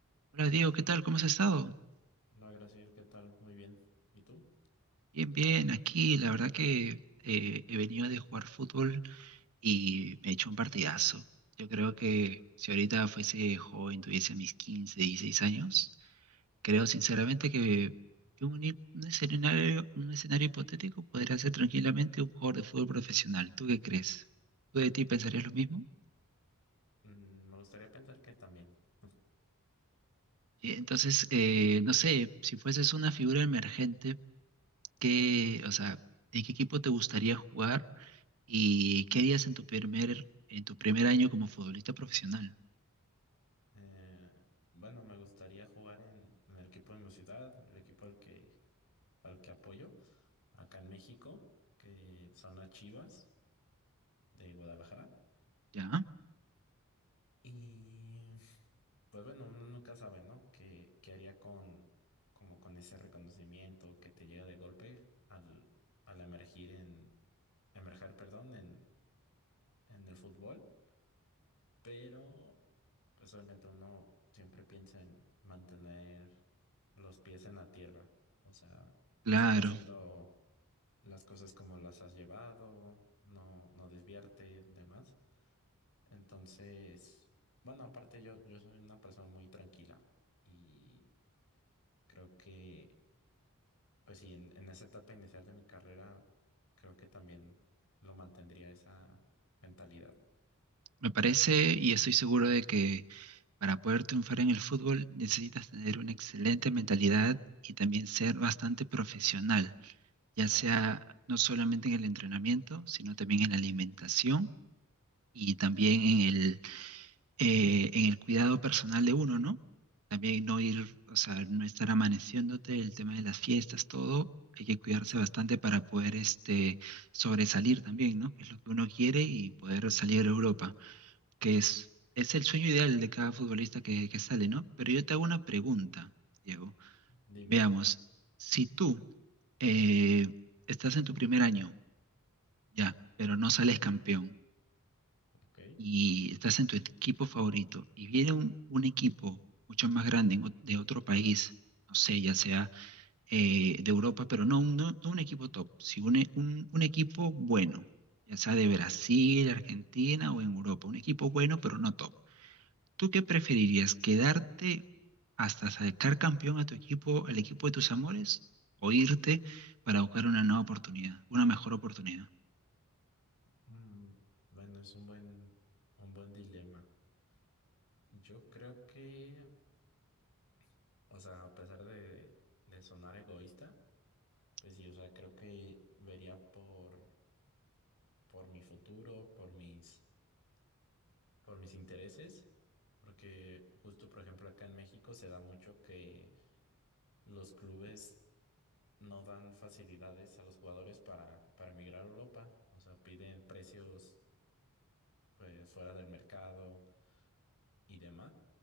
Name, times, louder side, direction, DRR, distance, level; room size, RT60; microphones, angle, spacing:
voice 1, 0.3-1.7 5.1-9.4 9.6-11.2 11.6-15.9 16.6-17.9 18.4-24.2 24.7-25.8 30.6-34.2 35.0-36.0 36.3-38.1 38.5-40.2 40.5-42.5 55.7-56.0 79.3-79.8 101.0-107.4 107.6-109.9 110.4-111.0 111.3-114.5 115.3-117.1 117.4-119.6 120.1-124.3 124.6-131.1 131.4-131.9 132.2-136.1 136.5-136.9 137.5-137.9 138.4-139.0 139.6-140.3 140.8-141.7 142.8-142.9 143.2-144.3 145.8-149.4 149.8-151.5 151.9-157.8 158.3-162.1 162.4-162.5 163.0-164.8 165.4-168.4 168.8-172.3, right 4 dB, 85° right, 12 dB, 1.1 m, -31 dB
voice 2, 2.3-3.8 4.1-4.5 12.1-12.2 27.0-28.7 29.0-29.1 31.9-32.0 43.7-44.4 44.7-48.6 49.2-50.3 50.5-51.4 51.8-53.3 54.3-55.1 57.4-58.6 59.1-61.9 62.4-65.0 65.3-65.6 66.1-67.1 67.7-68.9 69.9-70.7 71.8-72.5 73.2-74.1 74.3-76.4 77.0-78.1 78.4-78.9 79.5-80.3 81.0-85.1 86.1-87.2 87.6-90.0 90.5-91.0 92.1-92.9 94.1-96.2 96.8-97.6 98.0-99.2 99.6-100.1 110.5-110.8 125.1-125.2 137.1-137.6 145.5-145.8 158.9-159.0 173.7-174.2 174.5-175.5 176.0-176.9 178.1-179.6 181.1-182.3 182.7-183.7 184.6-187.1 188.3-190.0 191.4-192.4 193.0-196.3 197.3-198.1 199.0-204.1 205.4-206.8 207.1-207.2 207.9-208.3, left 1 dB, 70° left, 8 dB, 5.5 m, -53 dB
25.0 x 25.0 x 7.8 m, 0.96 s
head